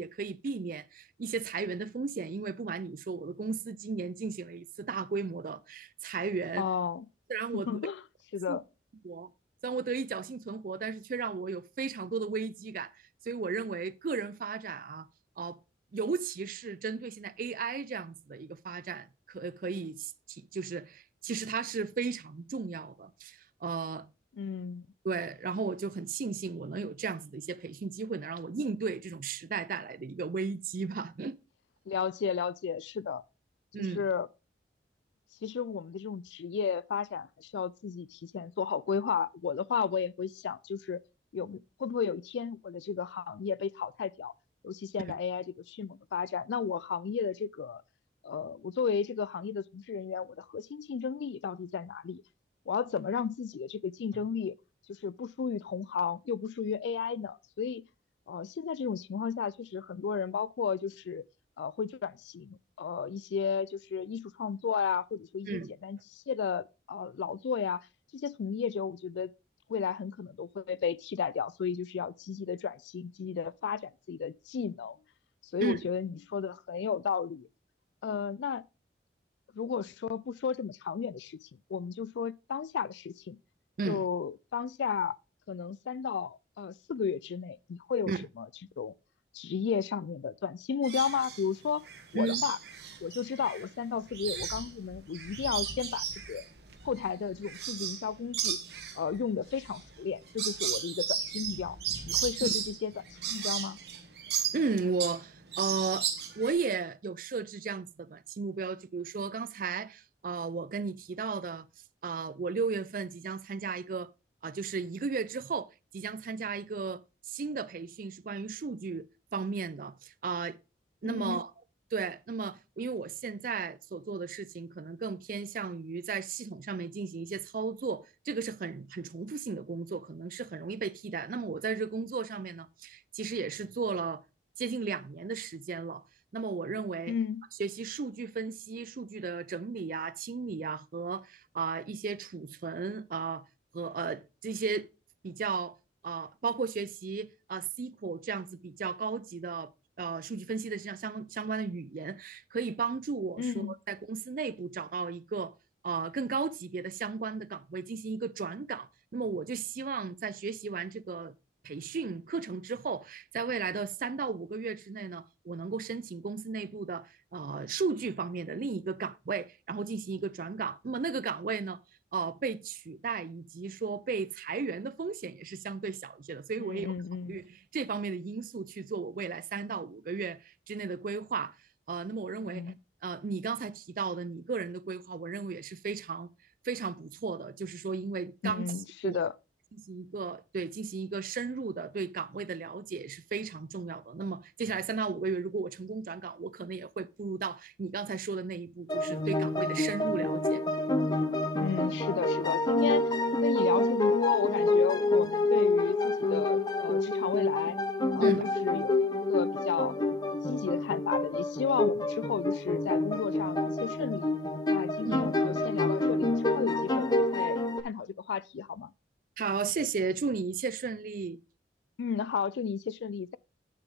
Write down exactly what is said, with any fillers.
也可以避免一些裁员的风险。因为不瞒你说，我的公司今年进行了一次大规模的裁员。哦，虽然我得是的，我虽然我得以侥幸存活，但是却让我有非常多的危机感。所以我认为个人发展啊，呃，尤其是针对现在 A I 这样子的一个发展，可可以提，就是其实它是非常重要的。呃，嗯，对。然后我就很庆幸我能有这样子的一些培训机会，能让我应对这种时代带来的一个危机吧。了解了解，是的，就是。嗯，其实我们的这种职业发展还是要自己提前做好规划。我的话，我也会想，就是有会不会有一天我的这个行业被淘汰掉，尤其现在 A I 这个迅猛的发展，那我行业的这个呃，我作为这个行业的从事人员，我的核心竞争力到底在哪里？我要怎么让自己的这个竞争力就是不输于同行，又不输于 A I 呢？所以呃，现在这种情况下，确实很多人，包括就是呃，会转型，呃，一些就是艺术创作呀，或者说一些简单机械的呃劳作呀，这些从业者，我觉得未来很可能都会被替代掉，所以就是要积极的转型，积极的发展自己的技能。所以我觉得你说的很有道理。呃，那如果说不说这么长远的事情，我们就说当下的事情，就当下可能三到呃四个月之内，你会有什么这种职业上面的短期目标吗？比如说我的话，我就知道我三到四个月，我刚入门，我一定要先把这个后台的这种数字营销工具，呃，用得非常熟练，这就是我的一个短期目标。你会设置这些短期目标吗？嗯，我呃我也有设置这样子的短期目标，就比如说刚才呃我跟你提到的，呃我六月份即将参加一个啊、呃，就是一个月之后即将参加一个新的培训，是关于数据方面的啊、呃。那么、嗯、对，那么因为我现在所做的事情可能更偏向于在系统上面进行一些操作，这个是很很重复性的工作，可能是很容易被替代。那么我在这工作上面呢，其实也是做了接近两年的时间了。那么我认为学习数据分析、数据的整理啊、清理啊和啊、呃、一些储存啊、呃、和呃这些比较呃包括学习啊、呃、S Q L 这样子比较高级的呃数据分析的这样相相关的语言，可以帮助我说在公司内部找到一个呃更高级别的相关的岗位进行一个转岗。那么我就希望在学习完这个培训课程之后，在未来的三到五个月之内呢，我能够申请公司内部的呃数据方面的另一个岗位，然后进行一个转岗。那么那个岗位呢，呃被取代以及说被裁员的风险也是相对小一些的，所以我也有考虑这方面的因素去做我未来三到五个月之内的规划。呃，那么我认为，呃，你刚才提到的你个人的规划，我认为也是非常非常不错的，就是说因为刚起、嗯、是的。进行一个对进行一个深入的对岗位的了解是非常重要的。那么接下来三到五个月，如果我成功转岗，我可能也会步入到你刚才说的那一步，就是对岗位的深入了解。嗯，是的，是的。今天跟你聊这么多，我感觉我们对于自己的呃职场未来，呃、嗯，就是有一个比较积极的看法的。也希望我们之后就是在工作上有一些顺利。那今天我们就先聊到这里，之后有机会我们再探讨这个话题，好吗？好，谢谢，祝你一切顺利。嗯，好，祝你一切顺利。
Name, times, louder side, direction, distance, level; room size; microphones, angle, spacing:
voice 1, 0.0-6.7 7.3-7.7 8.5-8.6 9.0-9.3 9.6-12.9 13.2-15.1 15.4-15.6 15.9-24.1 25.0-31.4 33.7-34.0 65.5-65.7 75.6-75.8 83.8-84.1 88.1-88.3 92.1-92.4 102.4-102.5 104.5-106.1 106.4-111.7 112.0-114.1 114.4-120.6 121.0-121.5 121.9-134.2 134.6-136.0 136.3-137.1 137.6-143.5 143.7-144.9 145.2-145.8 146.0-149.7 150.0-155.5 155.8-161.3 161.6-171.8 172.1-176.9 177.3-177.5 177.7-181.6 181.9-182.7 183.0-186.3 186.6-188.7 189.0-189.2 189.9-200.6 208.2-208.5 215.0-215.3 219.4-221.4, right 5 dB, 50° right, 0.4 m, -35 dB
voice 2, 6.6-7.1 7.5-8.0 8.3-8.6 24.4-24.9 31.9-33.2 33.9-34.3 35.4-41.0 41.3-44.3 44.6-47.8 48.2-52.2 52.7-54.5 54.9-57.8 58.3-61.2 61.6-67.9 68.1-69.3 69.7-75.0 75.5-77.5 78.0-78.6 79.5-81.4 81.7-83.4 83.9-85.2 85.5-88.5 88.8-88.9 89.3-91.8 92.1-92.6 93.0-96.5 96.8-98.6 98.9-101.8 102.1-103.8 121.0-121.4 137.1-137.4 153.4-153.7 176.6-177.4 182.5-182.8 188.4-189.3 201.6-203.1 203.4-207.8 208.1-209.0 209.3-210.0 210.3-214.3 214.7-218.9 222.0-223.4, left 6 dB, 80° left, 0.3 m, -33 dB
sound 1, 90.8-91.4 91.8-93.6 94.0-98.1 98.3-105.2 105.5-106.5, right 9 dB, 65° right, 1.3 m, -35 dB
sound 2, 198.9-217.8, left 2 dB, 20° left, 0.7 m, -28 dB
8.4 x 6.8 x 3.5 m
head